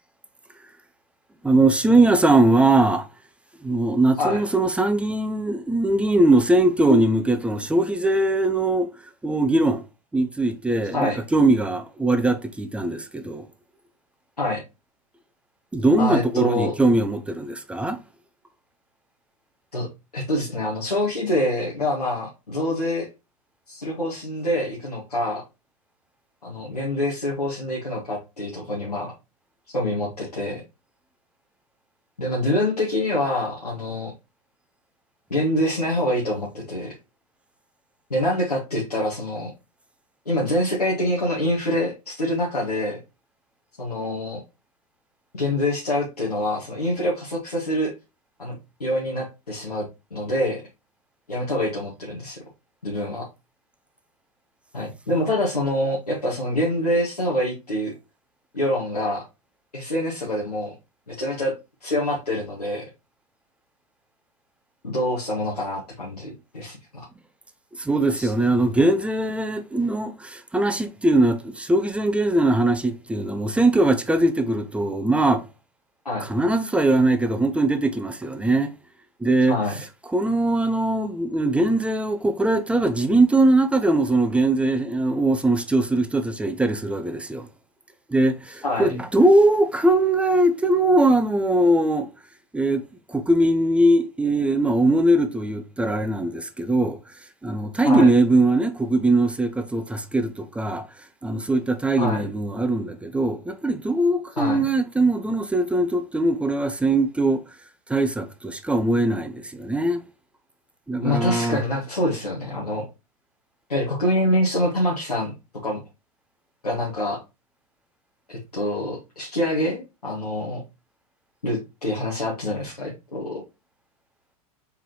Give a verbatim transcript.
あの、俊也さんは、もう夏のその参議院議員の選挙に向けての消費税の議論について、なんか興味がおありだって聞いたんですけど、はい。どんなところに興味を持ってるんですか？と、えっとですね、あの、消費税が、まあ、増税する方針でいくのか、あの、減税する方針でいくのかっていうところに、まあ、興味持ってて、で、まあ、自分的には、あの、減税しない方がいいと思ってて、で、なんでかって言ったら、その、今全世界的にこのインフレしてる中で、その、減税しちゃうっていうのは、そのインフレを加速させる、あの、要因になってしまうので、やめた方がいいと思ってるんですよ、自分は。はい。でも、ただその、やっぱその減税した方がいいっていう世論が、エスエヌエス とかでもめちゃめちゃ強まってるので、どうしたものかなって感じですね。まあ、そうですよね。あの、減税の話っていうのは、消費税減税の話っていうのは、もう選挙が近づいてくると、まあ、はい、必ずとは言わないけど、本当に出てきますよね。で、はい、この、あの、減税を、これは、例えば自民党の中でもその減税をその主張する人たちがいたりするわけですよ。で、これどう考えても、あの、えー、国民に、えー、まあ、おもねると言ったらあれなんですけど、あの、大義名分はね、はい、国民の生活を助けるとか、あの、そういった大義名分はあるんだけど、はい、やっぱりどう考えても、どの政党にとっても、これは選挙対策としか思えないんですよね。だから、まあ、確かにな、そうですよね。あの、やはり国民民主党の玉木さんとかがなんか、えっと、引き上げ、あの、るっていう話あったじゃないですか。えっと、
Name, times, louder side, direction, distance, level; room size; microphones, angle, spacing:
voice 1, 1.4-3.1 3.6-8.9 9.2-9.8 10.1-13.4 15.7-18.0 67.8-75.4 76.2-78.7 79.2-79.6 80.1-87.5 88.1-92.1 92.5-92.8 93.1-97.0 97.4-100.8 101.2-107.4 107.9-110.0 110.9-111.6, right 2 dB, 5° right, 0.5 m, -21 dB
voice 2, 16.0-16.7 19.7-19.9 20.1-23.1 23.7-25.4 26.4-29.1 29.7-30.6 32.2-34.1 35.3-37.0 38.1-39.5 40.2-43.0 43.8-44.4 45.3-47.9 48.4-48.5 48.8-49.8 50.1-50.6 51.3-52.4 52.8-53.3 54.7-57.9 58.5-59.2 59.7-60.7 61.1-62.8 64.8-67.1 68.1-68.3 76.0-76.3 79.5-79.8 88.6-88.9 97.8-98.1 102.0-102.2 104.4-104.6 111.0-112.9 113.7-115.3 115.6-115.8 116.6-117.2 118.3-120.6 121.4-123.4, left 1 dB, 90° left, 1.6 m, -25 dB
4.4 x 3.7 x 3.0 m
figure-of-eight pair, 95°, 19 cm